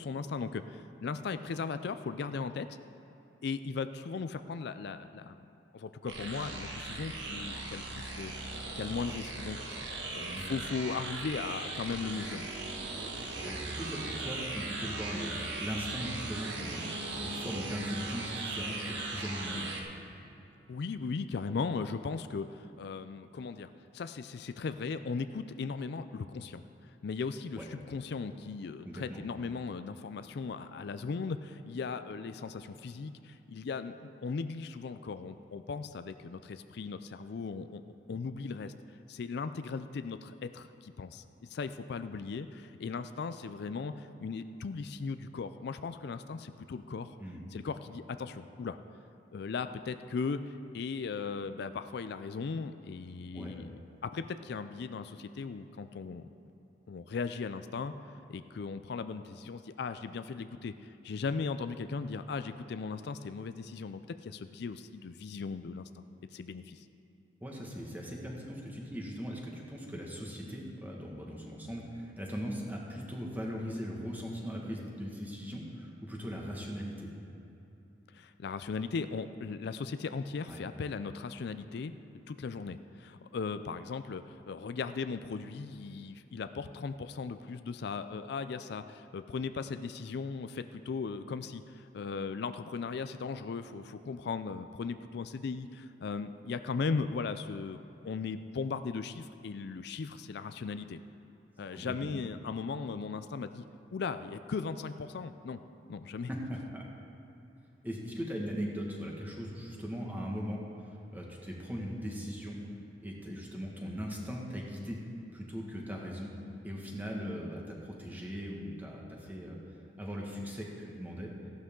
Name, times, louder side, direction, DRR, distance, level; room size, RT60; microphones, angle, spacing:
voice 1, 0.0-2.7 3.4-5.4 5.7-8.3 8.7-12.5 20.7-26.6 27.0-37.8 38.1-38.7 39.1-47.2 47.5-48.8 49.3-56.3 56.9-66.0 66.3-66.9 78.1-81.9 82.3-101.0 101.6-103.6 103.9-105.6 105.9-106.3, left 5 dB, 65° left, 10 dB, 0.4 m, -38 dB
sound 1, 6.1-19.8, right 2 dB, 80° right, 1.4 m, -38 dB
voice 2, 10.2-10.6 13.4-19.7 27.6-27.7 28.8-29.2 47.2-47.4 53.3-53.6 67.4-77.1 80.5-80.6 101.7-102.1 106.3-106.8 107.8-112.6 113.0-115.0 115.3-116.3 116.6-119.6 120.0-121.3, equal, 10° right, -2 dB, 1.6 m, -39 dB
15.0 x 11.5 x 3.8 m, 3.0 s
head